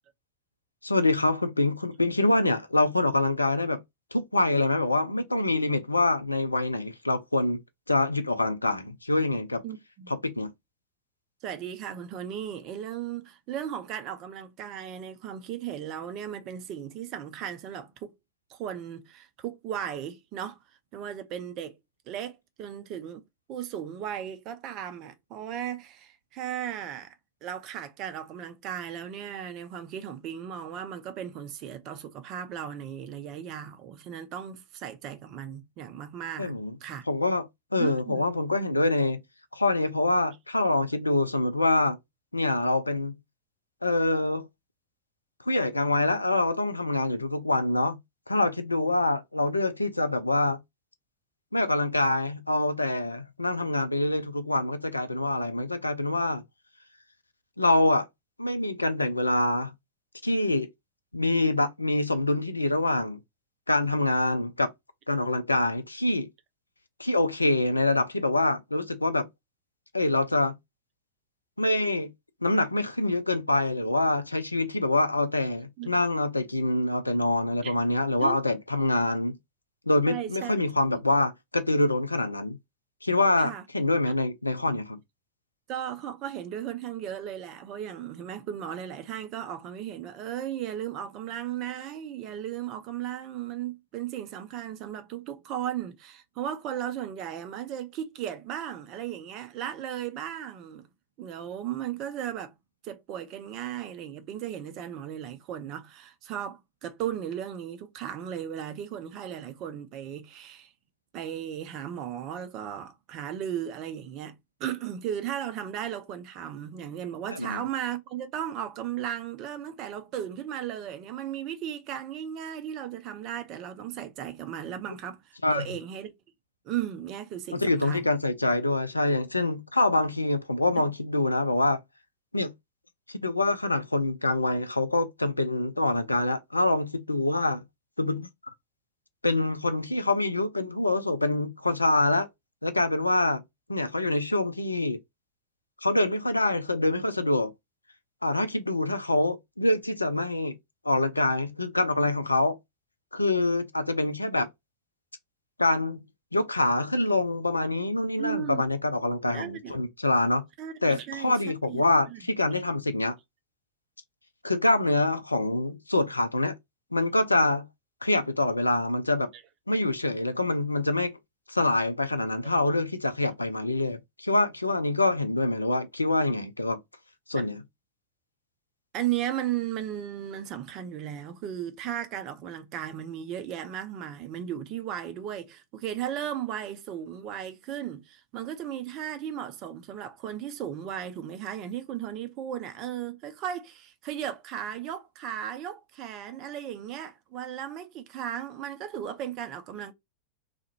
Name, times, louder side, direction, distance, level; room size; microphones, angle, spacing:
voice 1, 0.8-3.8 4.1-7.6 7.9-9.6 10.1-10.5 36.4-36.8 37.1-37.5 37.7-39.2 39.5-42.0 42.3-43.1 43.8-44.5 45.5-48.0 48.3-50.6 51.5-56.4 57.6-58.1 58.4-59.7 60.2-60.7 61.1-63.2 63.7-64.7 65.1-66.3 67.0-69.3 69.9-70.5 71.6-72.1 72.4-79.4 79.9-82.6 83.0-85.0 117.3-117.6 125.4-125.6 127.5-131.8 132.3-132.5 133.1-137.6 138.0-138.3 139.2-142.3 142.6-143.4 143.7-145.0 145.8-147.5 148.2-150.6 150.8-152.6 153.1-154.5 155.6-156.0 156.3-160.5 160.8-163.2 164.4-166.5 166.9-167.7 168.0-169.3 169.7-171.1 171.5-176.8 177.3-177.6, left 2 dB, 85° left, 0.3 m, -25 dB
voice 2, 9.6-10.1 11.4-18.1 18.5-20.6 20.9-21.8 22.1-23.2 23.5-27.2 27.4-36.5 36.8-37.0 37.8-38.3 75.8-76.0 77.6-77.7 78.2-78.4 80.1-80.6 80.8-81.0 83.4-83.6 85.7-100.9 101.2-102.5 102.8-110.7 111.1-126.1 126.7-128.0 130.8-130.9 158.2-158.6 159.3-159.7 160.6-162.2 168.1-168.2 177.3-177.5 178.9-199.9, right 10 dB, 40° right, 0.4 m, -36 dB
2.4 x 2.0 x 2.8 m
figure-of-eight pair, 90°, 0 cm